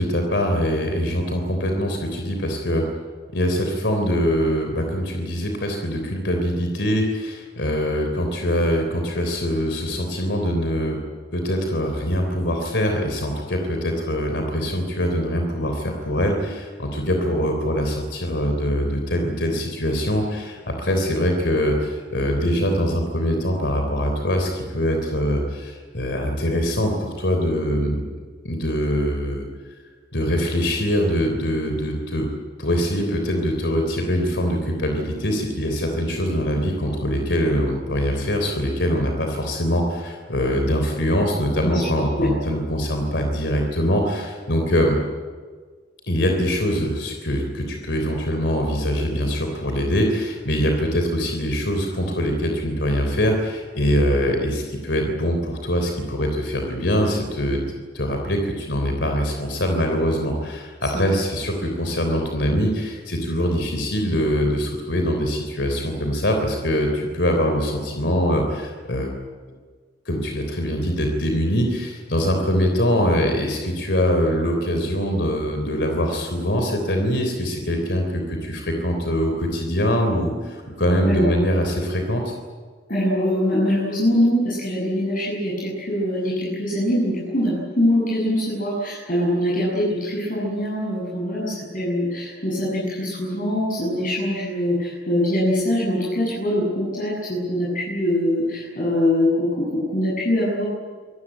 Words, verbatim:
de ta part et et j'entends complètement ce que tu dis parce qu'il y a cette forme de, bah, comme tu le disais, presque de culpabilité, heu, quand tu as quand tu as ce ce sentiment de ne peut-être rien pouvoir faire et c'est en tout cas peut-être, heu, l'impression que tu as de ne rien pouvoir faire pour elle, en tout cas pour, heu, pour la sortir, heu, de de telle ou telle situation. Après c'est vrai que, heu, déjà dans un premier temps par rapport à toi, ce qui peut être, heu heu, intéressant pour toi de de de réfléchir, de de de te pour essayer peut-être de te retirer une forme de culpabilité, c'est qu'il y a certaines choses dans la vie contre lesquelles on ne peut rien faire, sur lesquelles on n'a pas forcément, heu, d'influence, notamment quand quand ça ne nous concerne pas directement. Donc, heu, il y a des choses s que que tu peux éventuellement envisager bien sûr pour l'aider, mais il y a peut-être aussi des choses contre lesquelles tu ne peux rien faire et heu et ce qui peut être bon pour toi, ce qui pourrait te faire du bien, c'est te te rappeler que tu n'en es pas responsable malheureusement. Après, c'est sûr que concernant ton amie, c'est toujours difficile de de se retrouver dans des situations comme ça parce que tu peux avoir le sentiment, heu heu, comme tu l'as très bien dit, d'être démuni. Dans un premier temps, heu, est-ce que tu as, heu, l'occasion de de la voir souvent cette amie? Est-ce que c'est quelqu'un que que tu fréquentes, heu, au quotidien ou ou quand même de Alors manière assez fréquente? alors, heu, ma malheureusement non, parce qu'elle a déménagé il y a quelques, heu, il y a quelques années, donc du coup, on a beaucoup moins l'occasion de se voir. Alors on a gardé de très forts liens, heu, enfin voilà, on s'appelle, heu, on s'appelle très souvent, on échange, heu heu, via message, mais en tout cas, tu vois, le contact qu'on a pu, heu heu, qu'on qu'on qu'on qu'on a pu avoir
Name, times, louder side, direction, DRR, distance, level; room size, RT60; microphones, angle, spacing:
voice 1, 0.0-2.8 3.3-11.0 11.3-28.0 28.4-29.5 30.1-32.3 32.6-45.0 46.1-57.6 57.9-69.1 70.1-82.3, equal, 70° left, 4 dB, 3.5 m, -23 dB
voice 2, 82.9-100.7, left 1 dB, 50° left, -5 dB, 7.7 m, -23 dB
26.0 x 19.0 x 9.1 m, 1.5 s
head